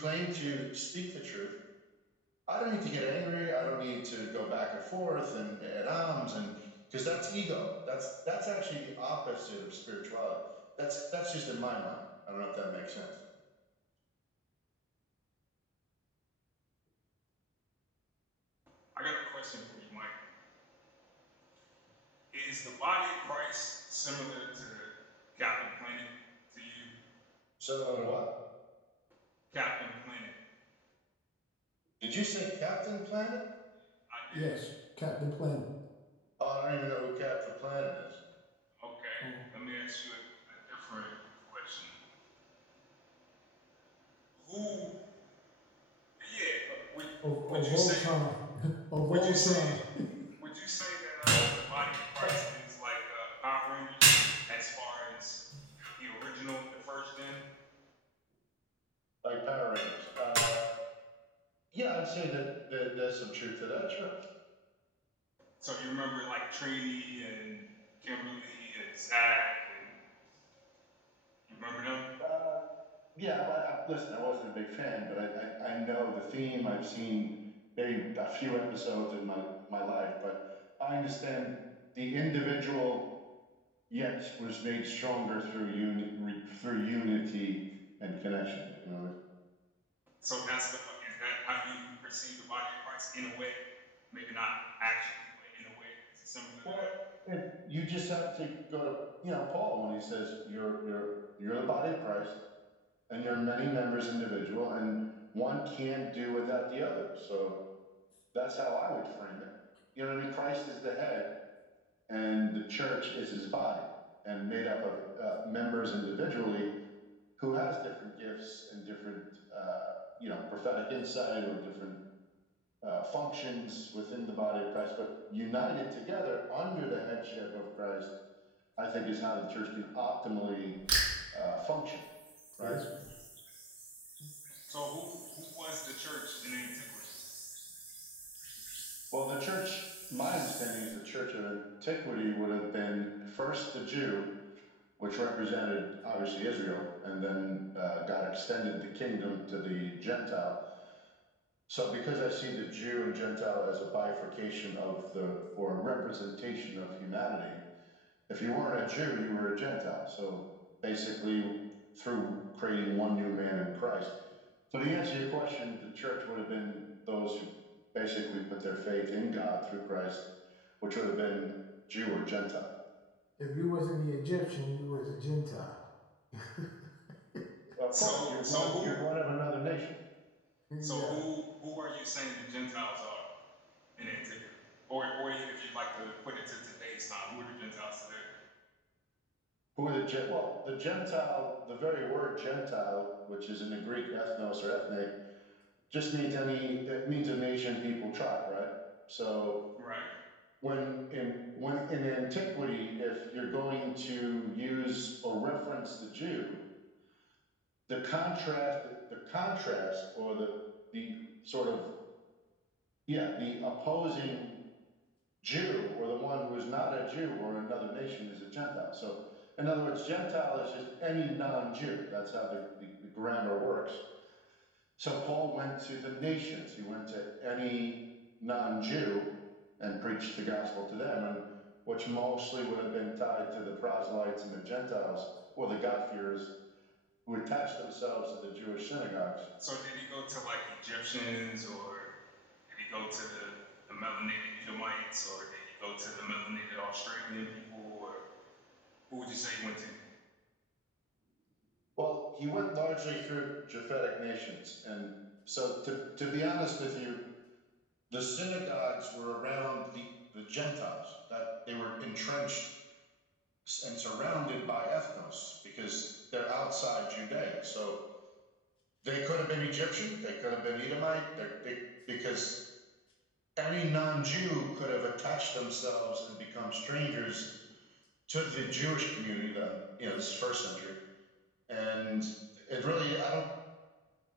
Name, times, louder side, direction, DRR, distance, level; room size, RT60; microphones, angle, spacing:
voice 1, 0.0-1.5 2.5-10.4 10.8-12.0 12.3-13.1 27.6-28.3 32.0-33.4 36.4-38.2 52.2-52.3 59.2-60.7 61.7-64.1 72.2-72.6 73.2-77.3 77.8-80.4 80.8-81.5 81.9-83.0 83.9-87.6 88.0-89.1 96.6-96.9 97.3-99.0 99.2-101.1 101.4-102.3 103.1-105.0 105.3-107.6 108.3-109.5 110.0-111.3 112.1-113.8 114.2-116.7 117.4-119.2 119.5-121.9 122.8-128.1 128.8-130.8 131.3-132.0 132.6-132.8 139.1-139.8 140.1-144.2 145.0-150.9 151.7-157.6 158.3-160.4 160.8-161.5 162.0-164.1 164.7-166.8 167.1-167.5 167.9-170.2 170.8-171.5 171.9-172.6 177.7-180.0 189.8-195.1 195.9-198.7 199.1-199.6 200.6-206.5 207.9-208.9 209.3-210.5 210.9-211.2 211.4-211.9 213.1-214.6 215.4-219.1 219.6-224.0 225.0-228.0 228.4-229.2 229.8-231.4 231.9-235.3 235.6-236.5 237.3-239.5 252.0-255.1 255.5-257.2 258.1-260.1 260.3-262.6 263.7-267.9 269.0-271.7 272.1-272.6 273.6-277.5 278.3-280.9 281.7-282.3 282.7-283.4, right 1 dB, 35° right, -2 dB, 0.8 m, -36 dB
voice 2, 18.9-21.2 21.6-21.9 22.3-26.2 26.5-27.1 29.5-30.4 34.1-34.6 38.8-44.0 44.5-44.9 45.2-48.1 49.1-49.7 50.4-55.4 56.0-57.5 65.6-70.6 71.5-72.2 90.2-93.6 94.1-96.0 96.2-96.9 134.7-137.2 177.9-179.0 180.8-183.6 183.9-188.5 199.8-200.2 239.6-250.2, equal, 10° right, -3 dB, 1.1 m, -40 dB
voice 3, 34.3-35.7 39.2-39.4 47.2-50.1 132.6-132.8 134.2-134.3 173.4-175.9 176.3-176.7 177.3-177.5 180.7-181.2, left 1 dB, 25° left, -2 dB, 0.7 m, -34 dB
sound 1, 47.0-47.2 47.5-47.6 47.9-48.2 50.8-53.0 53.6-53.7 54.0-54.4 55.5-56.7 57.2-57.4 59.8-60.4, right 3 dB, 70° right, 0.9 m, -32 dB
sound 2, 130.7-131.3 131.9-140.9, right 2 dB, 50° right, 1.6 m, -42 dB
8.2 x 4.8 x 2.5 m, 1.2 s
head